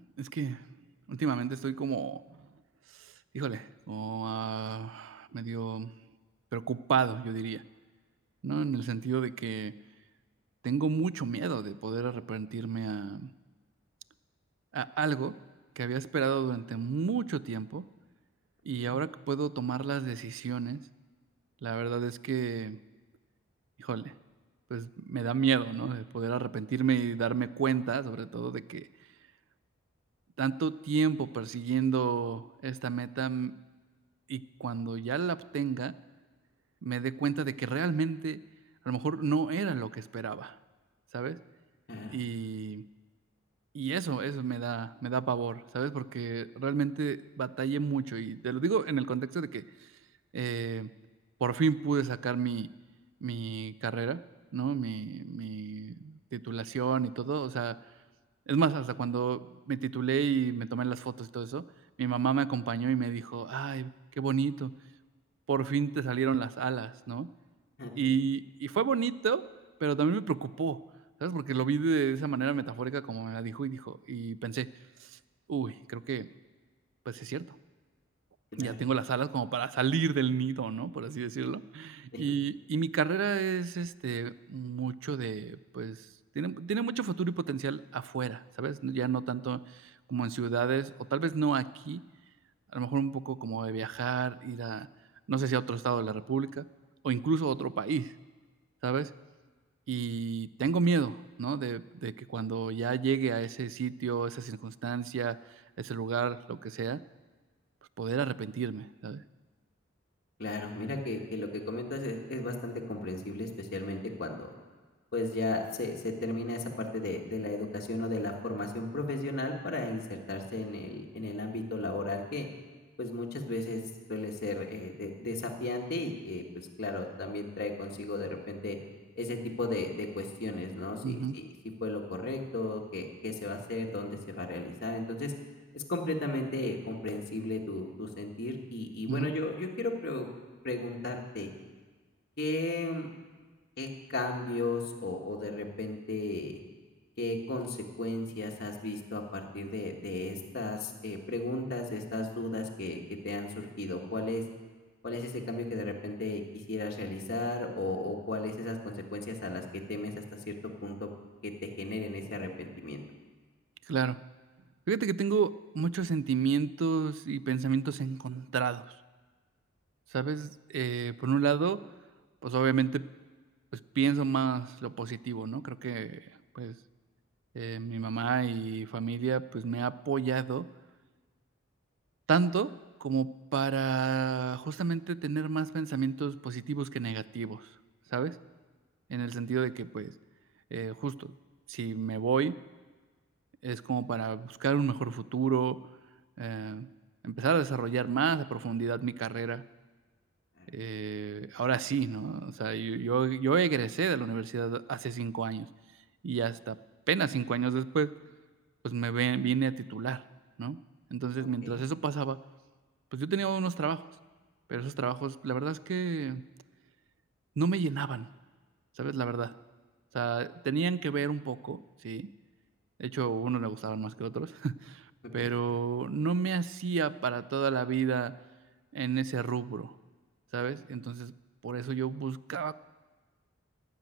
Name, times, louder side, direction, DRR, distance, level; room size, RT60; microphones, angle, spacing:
voice 1, 0.2-0.6 1.1-2.2 3.3-5.9 6.5-7.6 8.4-9.7 10.6-13.3 14.7-15.4 15.8-17.9 18.7-20.8 21.6-22.8 23.8-24.1 24.7-28.9 30.4-33.5 34.3-36.0 36.8-38.4 38.9-40.6 41.1-41.4 42.1-42.8 43.7-49.7 50.3-50.9 51.4-52.7 53.2-54.2 54.5-57.8 58.5-61.7 62.0-64.7 65.5-67.3 68.0-69.4 69.8-70.8 71.2-74.7 75.5-76.3 77.1-77.6 78.5-86.0 86.4-89.6 90.1-92.0 92.7-94.9 95.3-96.7 97.0-98.1 98.8-99.1 99.9-105.4 105.8-107.0 108.0-109.2 131.0-131.4 139.1-139.3 163.9-164.2 164.9-168.9 170.1-171.8 172.4-173.0 173.7-176.2 176.5-176.8 177.5-180.7 182.3-182.7 183.0-187.7 188.1-188.4 189.1-190.1 190.7-191.3 191.7-192.6 193.6-195.8 196.4-196.9 197.2-199.6 200.7-205.7 206.2-206.8 207.1-208.1 208.8-210.2 210.6-210.8 211.1-212.4 213.1-214.1 214.7-216.4 217.6-218.3 219.0-219.5 220.1-222.3 223.0-225.0 225.3-228.3 228.9-229.9 230.5-231.3 231.6-232.7, right 6 dB, 75° right, 18 dB, 0.4 m, -31 dB
voice 2, 67.8-68.2 78.5-78.8 82.1-82.2 110.4-114.5 115.1-122.5 123.0-123.8 124.1-128.8 129.2-131.4 131.8-135.3 135.7-140.3 140.6-141.5 142.4-143.1 143.8-146.6 147.2-154.4 155.0-159.6 159.9-160.1 160.5-161.1 161.4-161.5 161.8-163.0 200.6-200.7 211.4-211.8 225.4-225.5, left 2 dB, 50° left, 0 dB, 1.5 m, -35 dB
14.5 x 6.2 x 9.1 m, 1.3 s
head